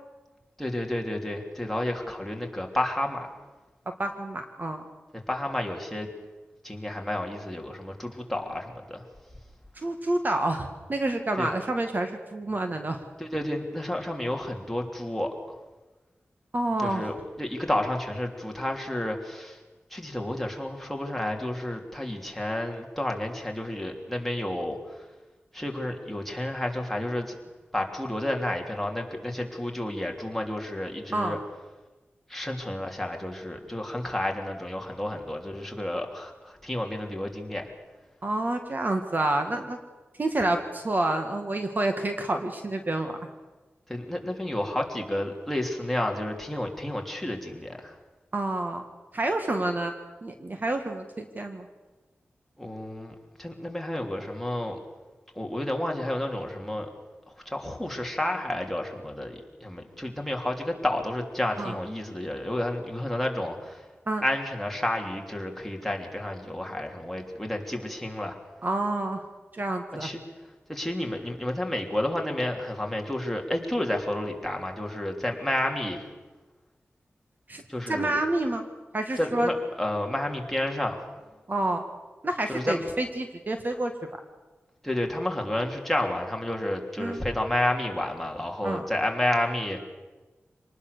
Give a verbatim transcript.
对对对对对对，然后也考虑那个巴哈马。哦，巴哈马，嗯。那巴哈马有些景点还蛮有意思，有个什么猪猪岛啊什么的。猪猪岛那个是干嘛的？上面全是猪吗？难道？对对对，那上上面有很多猪哦。就是哦。这一个岛上全是猪，它是具体的我有点说说不上来，就是它以前多少年前就是那边有是不是有钱人还是反正就是把猪留在那一片，然后那个那些猪就野猪嘛，就是一直嗯。生存了下来，就是就是很可爱的那种，有很多很多，就是是个挺有名的旅游景点。哦，这样子啊，那那听起来不错啊，那我以后也可以考虑去那边玩儿。对，那那边有好几个类似那样，就是挺有挺有趣的景点。哦，还有什么呢？你你还有什么推荐吗？嗯，它那边还有个什么，我我有点忘记，还有那种什么叫护士沙还是叫什么的，什么就那边有好几个岛都是这样，挺有嗯。意思的，有有有很多那种嗯。安全的鲨鱼，就是可以在你边上游还是什么，我也我有点记不清了。哦，这样子。那其这其实你们你们你们在美国的话，那边很方便，就是哎就是在佛罗里达嘛，就是在迈阿密，是在迈阿就是密吗？还是在迈说？呃迈阿密边上，哦，那还是就是在得飞机直接飞过去吧？对对，他们很多人是这样玩，他们就是就是飞嗯。到迈阿密玩嘛，然后嗯。在迈阿密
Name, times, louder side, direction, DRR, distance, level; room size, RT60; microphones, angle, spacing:
voice 1, 0.6-3.3 5.3-6.1 6.6-9.1 11.4-11.5 13.2-15.3 16.8-19.6 19.9-25.1 25.5-27.4 27.7-31.4 32.3-37.6 43.9-48.0 52.6-54.8 55.3-56.9 57.4-63.9 64.2-68.4 70.0-70.2 70.7-76.1 77.7-78.2 79.2-81.0 82.5-82.8 84.8-89.8, left 1 dB, 5° left, 1 dB, 3.2 m, -31 dB
voice 2, 4.0-4.8 9.7-13.0 16.5-17.1 31.1-31.4 38.2-39.8 40.2-43.3 48.3-48.8 49.1-49.9 50.2-51.7 61.6-61.8 64.1-64.2 68.6-69.2 69.5-70.1 77.5-78.6 78.9-79.5 81.5-81.8 82.2-83.9 87.0-87.2 88.6-88.8, right 2 dB, 40° right, 5 dB, 1.8 m, -28 dB
26.0 x 19.5 x 6.8 m, 1.2 s
wide cardioid pair, 85°, 4 cm